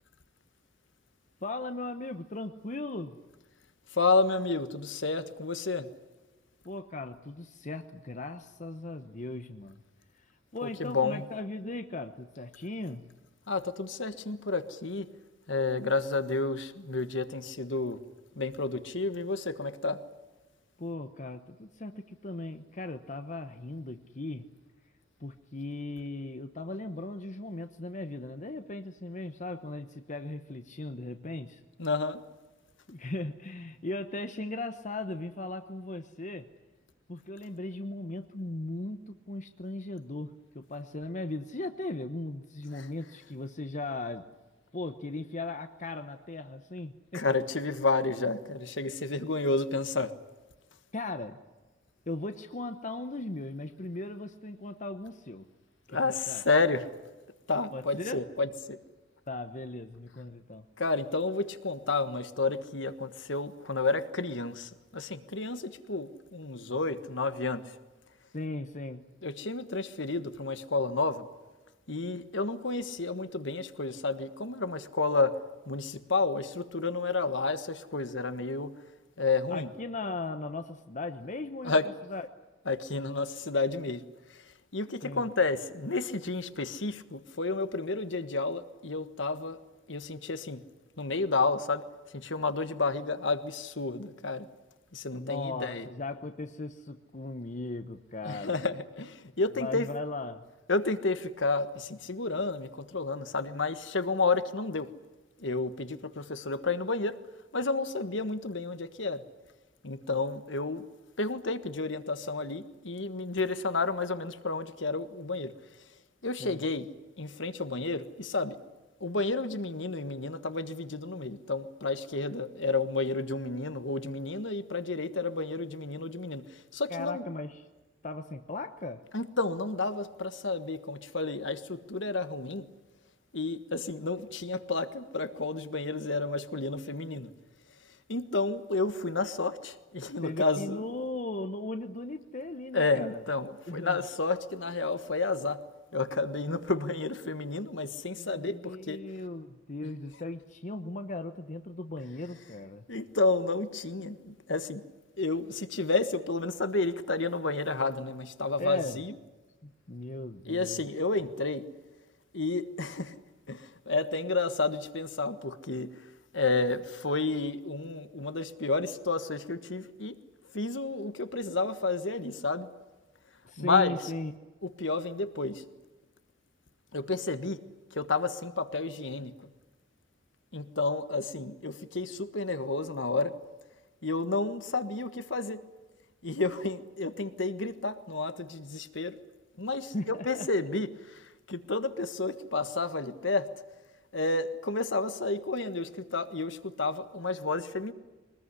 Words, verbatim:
Fala, meu amigo, tranquilo? Fala, meu amigo, tudo certo com você? Pô, cara, tudo certo, graças a Deus, mano. Pô, Pô então, como é que tá a vida aí, cara? Tudo certinho? Ah, tá tudo certinho por aqui. É, graças a Deus, meu dia tem sido bem produtivo. E você, como é que tá? Pô, cara, tá tudo certo aqui também. Cara, eu tava rindo aqui porque eu tava lembrando de uns momentos da minha vida, né? De repente, assim mesmo, sabe? Quando a gente se pega refletindo, de repente. Aham. Uhum. E eu até achei engraçado, eu vim falar com você porque eu lembrei de um momento muito constrangedor que eu passei na minha vida. Você já teve algum desses momentos que você já, pô, queria enfiar a cara na terra, assim? Cara, eu tive vários já, cara. Chega a ser vergonhoso pensar. Cara, eu vou te contar um dos meus, mas primeiro você tem que contar algum seu. Ah, sério? Tá, pode, pode ser? ser, pode ser. Tá, beleza, me conta então. Cara, então eu vou te contar uma história que aconteceu quando eu era criança. Assim, criança tipo uns oito, nove anos. Sim, sim. Eu tinha me transferido para uma escola nova e eu não conhecia muito bem as coisas, sabe? Como era uma escola municipal, a estrutura não era lá essas coisas, era meio é, ruim. Aqui na, na nossa cidade mesmo ou em outra cidade? Aqui na nossa cidade mesmo. E o que que acontece? Nesse dia em específico, foi o meu primeiro dia de aula e eu tava, eu senti assim, no meio da aula, sabe? Senti uma dor de barriga absurda, cara. Você não tem Nossa, ideia. Já aconteceu isso comigo, cara. E eu tentei, vai, vai lá. eu tentei ficar assim, segurando, me controlando, sabe? Mas chegou uma hora que não deu. Eu pedi para a professora para ir no banheiro, mas eu não sabia muito bem onde é que era. Então eu perguntei, pedi orientação ali e me direcionaram mais ou menos para onde que era o banheiro. Eu cheguei em frente ao banheiro e, sabe, o banheiro de menino e menina estava dividido no meio. Então, para a esquerda era o banheiro de um menino ou de menina e para a direita era banheiro de menino ou de menina. Só que Caraca, não... mas estava sem placa? Então, não dava para saber, como eu te falei, a estrutura era ruim e, assim, não tinha placa para qual dos banheiros era masculino ou feminino. Então, eu fui na sorte, e no Teve caso... no, no Uni do Unité ali, né, É, cara? Então, foi na sorte que, na real, foi azar. Eu acabei indo pro banheiro feminino, mas sem saber por quê. Meu Deus do céu, e tinha alguma garota dentro do banheiro, cara? Então, não tinha. Assim, eu, se tivesse, eu pelo menos saberia que estaria no banheiro errado, né? Mas estava vazio. É. Meu Deus. E assim, eu entrei e... é até engraçado de pensar, porque... É, foi um, uma das piores situações que eu tive e fiz o, o que eu precisava fazer ali, sabe? Sim, Mas sim. o pior vem depois. Eu percebi que eu tava sem papel higiênico. Então, assim, eu fiquei super nervoso na hora e eu não sabia o que fazer. E eu, eu tentei gritar no ato de desespero, mas eu percebi que toda pessoa que passava ali perto É, começava a sair correndo e eu, eu escutava umas vozes femininas.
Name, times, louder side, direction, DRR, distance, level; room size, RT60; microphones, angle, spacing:
voice 1, 1.4-3.2 6.6-9.8 10.5-13.0 20.8-24.5 25.2-31.6 32.9-36.5 37.1-44.3 44.7-47.2 50.9-51.4 52.1-55.5 55.9-56.4 57.7-58.2 59.3-60.7 68.3-69.0 79.5-81.8 82.1-82.3 85.0-85.3 95.1-98.6 99.5-100.4 116.4-116.6 126.9-127.7 128.0-129.0 140.2-143.2 143.7-144.0 148.1-152.8 158.6-159.0 159.6-160.8 173.4-174.3 189.9-190.5, left 2 dB, 40° left, 8 dB, 1.0 m, -38 dB
voice 2, 3.9-5.9 10.8-11.2 13.5-15.1 15.5-18.0 18.3-20.0 31.8-32.2 42.7-42.9 47.1-50.1 55.9-56.9 57.5-58.8 60.8-67.7 69.2-71.2 71.9-75.3 75.7-78.7 79.2-79.7 81.6-81.9 82.6-84.0 84.3-84.4 84.7-89.6 89.9-90.6 91.0-91.8 92.1-94.5 94.9-95.9 98.2-99.9 100.7-104.9 105.4-107.2 107.5-109.2 109.8-110.8 111.2-115.5 116.2-116.9 117.2-118.6 119.0-127.2 129.1-132.7 133.3-137.3 138.1-140.9 142.7-145.6 145.9-149.0 152.9-154.8 155.2-159.1 160.5-161.6 162.3-163.1 163.5-165.9 166.3-170.2 170.5-172.7 173.6-174.1 174.6-175.6 176.9-177.6 177.9-179.3 180.5-183.3 184.0-185.6 186.2-189.2 189.6-193.5 194.1-197.9, left 3 dB, 65° left, 11 dB, 1.5 m, -31 dB
23.5 x 20.0 x 9.8 m, 1.2 s
head